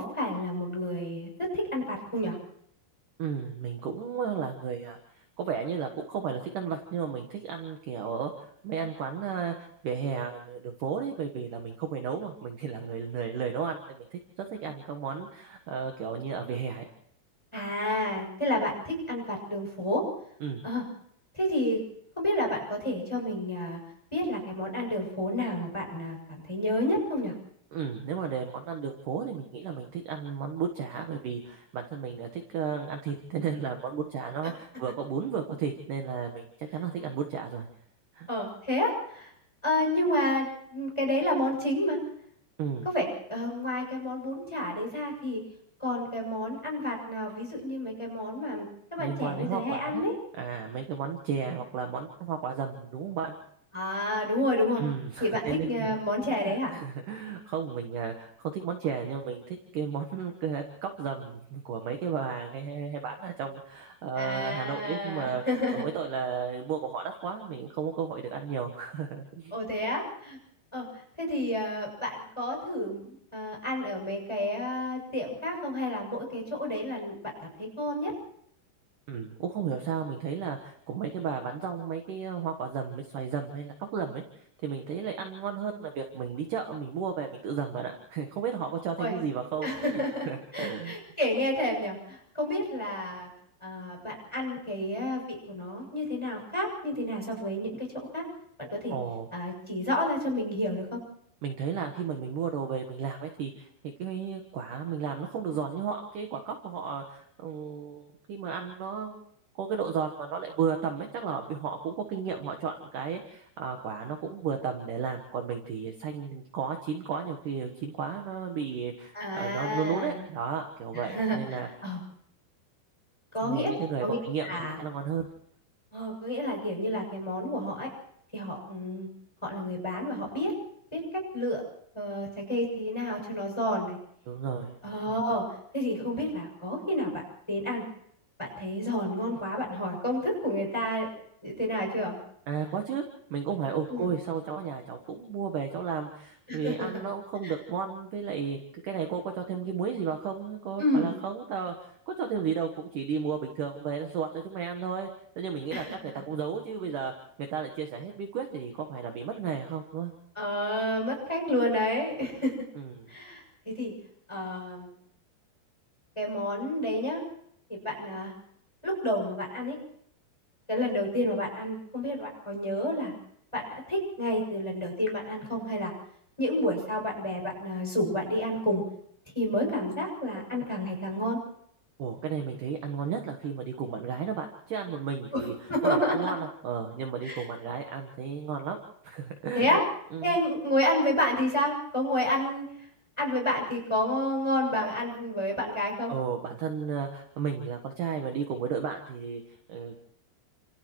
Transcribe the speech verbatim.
có phải là một người rất thích ăn vặt không nhỉ? Ừm, mình cũng, ơ, là người, à, có vẻ như là cũng không phải là thích ăn vặt, nhưng mà mình thích ăn, kiểu, mấy ăn quán, a, vỉa hè, đường phố đấy, bởi vì là mình không phải nấu mà, mình thì là người lười lười nấu ăn nên mình thích rất thích ăn các món, ờ, kiểu như, ở vỉa hè ấy. À, thế là bạn thích ăn vặt đường phố. Ừm. Ờ, thế thì không biết là bạn có thể cho mình, à, biết là cái món ăn đường phố nào mà bạn, à, cảm thấy nhớ nhất không nhỉ? Ừm, nếu mà để món ăn đường phố thì mình nghĩ là mình thích ăn món bún chả, bởi vì bản thân mình là thích, ơ, ăn thịt, thế nên là món bún chả nó vừa có bún vừa có thịt nên là mình chắc chắn là thích ăn bún chả rồi. Ờ, thế á? Ờ, nhưng mà, ừm, cái đấy là món chính mà. Ừm. Có vẻ, ờ, ngoài cái món bún chả đấy ra thì còn cái món ăn vặt nào, ví dụ như mấy cái món mà các bạn Liên trẻ quan đến bây giờ hoa hay quả ăn đấy, ấy? à, mấy cái món chè hoặc là món hoa quả dầm, đúng không bạn? À, đúng rồi, đúng rồi. Ừm, Thì bạn thế thích, nên ơ, món chè đấy hả? không, mình, à, không thích món chè nhưng mà mình thích cái món c cóc dầm của mấy cái bà hay hay hay bán ở trong, ờ, Hà Nội ấy, nhưng À. mà, ờ, mỗi tội là mua của họ đắt quá, mình cũng không có cơ hội được ăn nhiều. Ồ, thế á? Ờ, thế thì, ờ, bạn có thử, ờ, ăn ở mấy cái, a, tiệm khác không? Hay là mỗi cái chỗ đấy là bạn cảm thấy ngon nhất? Ừm, cũng không hiểu sao mình thấy là của mấy cái bà bán rong, mấy cái hoa quả dầm với xoài dầm hay là cóc dầm ấy, thì mình thấy lại ăn ngon hơn là việc mình đi chợ mình mua về mình tự dầm bạn ạ. Không biết họ có cho thêm Uầy. cái gì vào không? Kể nghe thèm nhỉ? Không biết là, ờ, bạn ăn cái, a, vị của nó như thế nào, khác như thế nào so với những cái chỗ khác? Bạn có thể, Ồ. à, chỉ rõ ra cho mình hiểu được không? Mình thấy là khi mà mình mua đồ về mình làm ấy thì thì cái quả mình làm nó không được giòn như họ, cái quả cóc của họ, ừm, khi mà ăn nó có cái độ giòn mà nó lại vừa tầm ấy, chắc là vì họ cũng có kinh nghiệm họ chọn cái, ờ, quả nó cũng vừa tầm để làm, còn mình thì xanh có, chín có, nhiều khi là chín quá nó bị, ờ, nó nún nún ấy, À. đó, kiểu vậy. Nên là Ờ. Có mua nghĩa những cái người có có nghĩa kinh nghiệm thì chắc là là ngon hơn. ờ, có nghĩa là, kiểu như là, cái món của họ ấy, thì họ, ừm, họ là người bán và họ biết biết cách lựa, ờ, trái cây thế nào cho nó giòn này. Đúng rồi. Ờ, thế thì không biết là có khi nào bạn đến ăn, bạn thấy giòn ngon quá, bạn hỏi công thức của người ta như thế nào chưa? À, có chứ, mình cũng hỏi: "Ôi, cô ơi, Ừm. sao cháu ở nhà cháu cũng mua về cháu làm vì ăn nó cũng không được ngon, với lại c cái này cô có cho thêm cái muối gì vào không?" Cô bảo là Ừm. "Không, tao có cho thêm gì đâu, cũng chỉ đi mua bình thường về tao dọn cho chúng mày ăn thôi." Thế nhưng mình nghĩ là chắc người ta cũng giấu chứ bây giờ người ta lại chia sẻ hết bí quyết thì có phải là bị mất nghề không, đúng không? Ờ, mất khách luôn đấy. Ừm. Thế thì, ờ cái món đấy nhá, thì bạn, à, lúc đầu mà bạn ăn ấy, cái lần đầu tiên mà bạn ăn, không biết bạn có nhớ là bạn đã thích ngay từ lần đầu tiên bạn ăn không? Hay là những buổi sau bạn bè bạn, à, rủ bạn đi ăn cùng thì mới cảm giác là ăn càng ngày càng ngon? Ồ, cái này mình thấy ăn ngon nhất là khi mà đi cùng bạn gái đó bạn, chứ ăn một mình thì có bảo cũng ngon đâu, ờ, nhưng mà đi cùng bạn gái ăn thấy ngon lắm. Thế á? Ừm. Thế ngồi ăn với bạn thì sao? Có ngồi ăn ăn với bạn thì có ngon bằng ăn với bạn gái không? Ồ, bản thân, ơ, mình là con trai mà đi cùng với đội bạn thì, ờ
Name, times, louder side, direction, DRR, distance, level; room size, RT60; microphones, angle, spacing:
voice 1, 0.0-2.3 17.5-20.0 20.6-20.8 21.3-21.8 22.2-23.8 24.1-26.2 26.4-27.3 38.3-39.3 39.6-42.0 42.8-45.4 45.8-50.1 53.7-54.8 55.2-56.8 64.2-65.8 69.5-70.4 70.7-70.9 71.2-77.1 77.6-78.1 89.0-89.2 89.6-90.3 90.5-93.3 93.6-97.9 98.1-98.2 98.6-99.0 99.3-101.0 119.1-120.2 120.9-122.0 123.3-123.7 124.0-124.2 124.4-124.8 125.9-127.9 128.3-129.1 129.4-130.5 130.9-131.6 131.9-134.0 134.8-135.4 135.7-137.1 137.5-137.8 138.4-141.1 141.4-142.2 143.9-144.1 146.5-147.1 147.4-147.5 150.8-151.1 155.7-155.8 160.4-162.5 163.1-163.9 164.3-164.9 166.1-167.2 167.7-168.3 168.8-169.7 170.7-173.1 173.5-175.9 176.4-178.8 179.3-181.4 185.3-186.3 187.2-187.5 189.5-189.8 190.2-192.7 193.2-196.1, left 1 dB, 5° left, 1 dB, 6.7 m, -30 dB
voice 2, 3.2-8.3 8.6-16.8 20.4-20.6 27.7-37.7 38.1-38.3 42.6-42.9 49.0-50.0 50.4-53.4 54.8-55.9 56.3-65.4 65.7-69.6 79.1-91.0 98.9-99.3 101.4-103.7 104.0-109.2 109.6-121.7 123.4-125.2 134.3-134.8 142.5-143.1 143.3-155.1 155.4-157.1 157.4-160.1 162.8-163.1 182.0-188.8 189.0-189.8 190.1-190.3 196.1-199.9, right 7 dB, 60° right, 5 dB, 2.4 m, -33 dB
29.5 x 28.0 x 3.1 m, 0.68 s
omnidirectional pair, 5.0 m